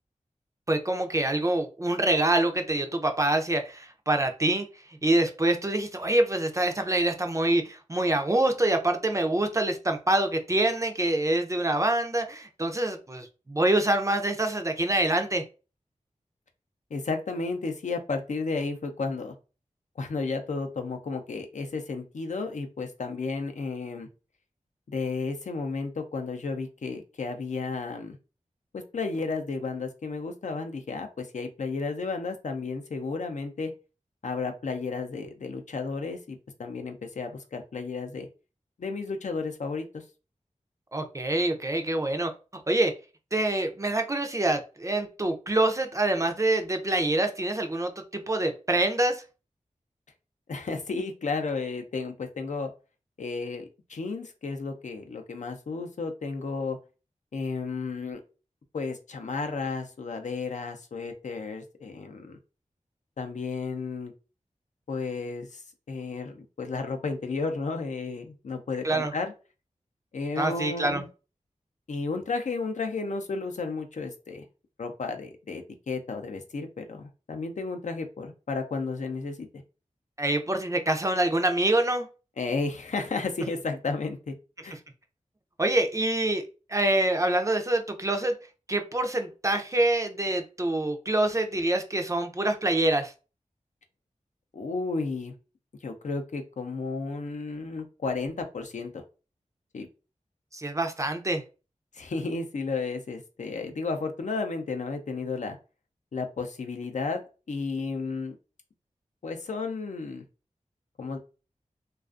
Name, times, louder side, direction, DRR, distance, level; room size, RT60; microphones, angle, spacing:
voice 1, 0.7-4.7 5.0-15.4 40.9-42.3 42.7-42.9 43.3-49.2 68.8-69.1 70.4-71.0 80.2-82.1 85.6-86.4 86.7-88.3 88.7-93.1 100.5-101.4, right 1 dB, 25° right, 5 dB, 0.4 m, -25 dB
voice 2, 16.9-19.3 20.0-24.1 24.9-28.2 28.7-33.7 34.2-38.3 38.8-40.0 50.5-52.7 53.2-56.8 57.3-58.2 58.7-62.4 63.2-64.1 64.9-65.6 65.9-69.3 70.1-71.1 71.9-74.4 74.8-79.5 82.4-84.4 84.6-84.8 94.5-95.3 95.8-99.0 99.7-99.9 101.9-105.6 106.1-107.2 107.5-108.3 109.2-110.2 111.0-111.2, left 4 dB, 70° left, 5 dB, 0.5 m, -33 dB
2.4 x 2.3 x 2.4 m, 0.32 s
wide cardioid pair, 65°, 13 cm